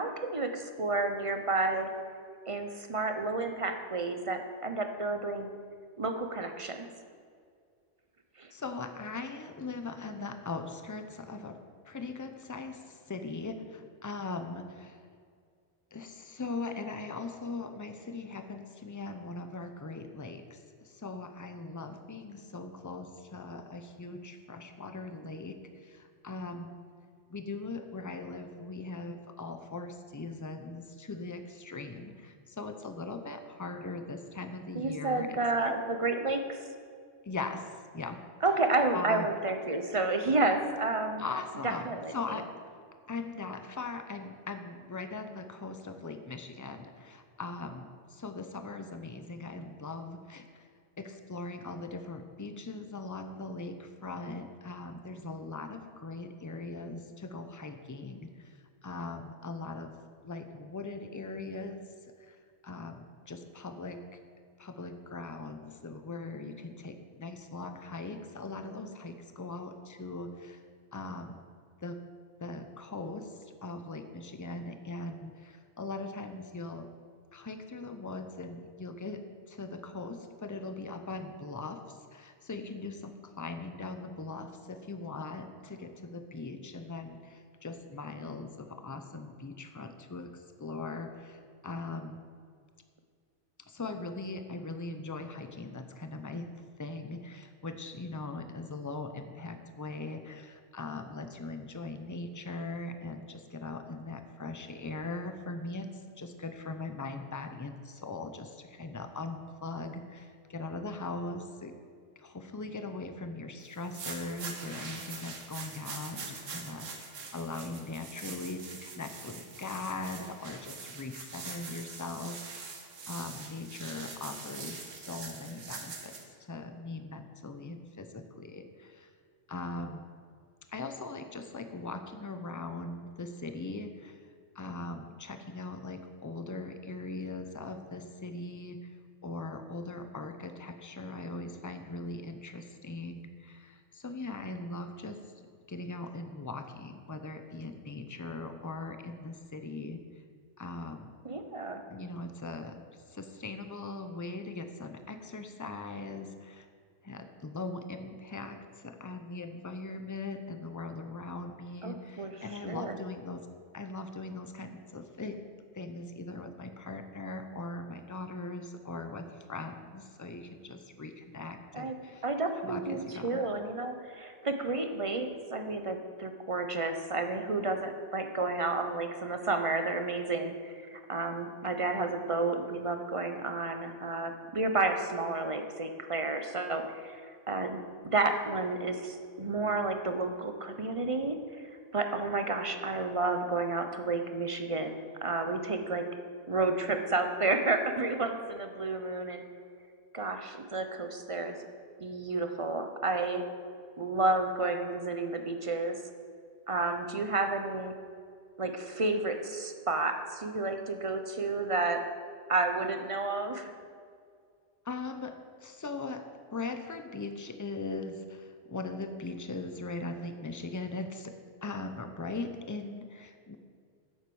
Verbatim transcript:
How can you explore nearby in smart, low-impact ways that end up building local connections? So I live on the outskirts of a pretty good sized city. Um, so, and I also, my city happens to be on one of our Great Lakes. So I love being so close to a huge freshwater lake. Um, we do where I live, we have all four seasons to the extreme. So it's a little bit harder this time of the You year. said It's the the Great Lakes? Yes, yeah. Okay, I I Um, live there too, so yes, um, awesome. So I, definitely. I'm not far. I'm I'm right on the coast of Lake Michigan. Um, so the summer is amazing. I love exploring all the different beaches along the lakefront. Um, there's a lot of great areas to go hiking. Um, a lot of like wooded areas, um, just public public grounds where you can take nice long hikes. A lot of those hikes go out to um, the the coast of Lake Michigan, and a lot of times you'll hike through the woods and you'll get to the coast, but it'll be up on bluffs, so you can do some climbing down the bluffs if you want to get to the beach, and then just miles of awesome beachfront to explore. Um, so I really, I really enjoy hiking. That's kind of my thing, which, you know, is a low impact way, um, lets you enjoy nature and just get out in that fresh air. For me, it's just good for my mind, body, and soul just to kind of unplug, get out of the house, hopefully get away from your stressors or anything that's going on, just kind of allow you naturally to connect with God or just recenter yourself. Um, nature offers so many benefits to me mentally and physically. Um, I also like just like walking around the city, um, checking out like older areas of the city or older architecture, I always find really interesting. So, yeah, I love just getting out and walking, whether it be in nature or in the city. Um, Yeah. you know, it's a sustainable way to get some exercise, had low impact on the environment and the world around me. Oh, for And I love sure. doing those I love doing those kinds of thi- things either with my partner or my daughters or with friends so you can just reconnect and I I definitely walk do as you too. go. And you know, the Great Lakes, I mean, they're they're gorgeous. I mean, who doesn't like going out on the lakes in the summer? They're amazing. Um, my dad has a boat. We love going on. Uh, we are by a smaller lake, Saint Clair, so uh, that one is more like the local community. But oh my gosh, I love going out to Lake Michigan. Uh, we take like road trips out there every once in a blue moon, and gosh, the coast there is beautiful. I love going and visiting the beaches. Um, do you have any like favorite spots you like to go to that I wouldn't know of? Um, so Bradford Beach is one of the beaches right on Lake Michigan. It's um right in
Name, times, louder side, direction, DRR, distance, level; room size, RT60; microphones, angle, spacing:
voice 1, 0.0-1.9 2.5-5.5 6.0-6.9 8.4-8.5 34.7-36.7 38.4-41.2 41.6-42.4 151.2-151.8 161.8-162.3 162.6-163.0 171.7-172.0 172.2-196.0 196.5-199.4 200.1-201.6 202.0-203.4 204.0-206.0 206.7-208.0 208.6-212.1 212.5-213.7, right 3 dB, 30° right, 6 dB, 0.7 m, -31 dB
voice 2, 8.5-11.6 11.8-15.0 15.9-26.8 27.3-35.7 37.2-38.2 38.9-39.3 41.2-42.5 43.1-50.7 51.0-59.9 60.2-61.8 62.3-62.4 62.6-64.0 64.6-70.6 70.9-71.4 71.8-72.0 72.4-76.9 77.3-79.2 79.5-92.2 93.7-96.5 96.8-111.8 112.2-126.1 126.5-129.1 129.5-130.1 130.7-134.2 134.5-138.9 139.2-145.2 145.7-150.0 150.6-151.1 151.9-152.8 153.1-156.7 157.0-163.4 163.7-165.4 165.7-172.2 172.6-173.4 214.8-221.3 221.6-223.6, left 3 dB, 20° left, 8 dB, 0.6 m, -40 dB
sound 1, 113.7-126.2, right 4 dB, 80° right, 1.6 m, -44 dB
9.9 x 8.0 x 7.0 m, 2.1 s
omnidirectional pair, 1.3 m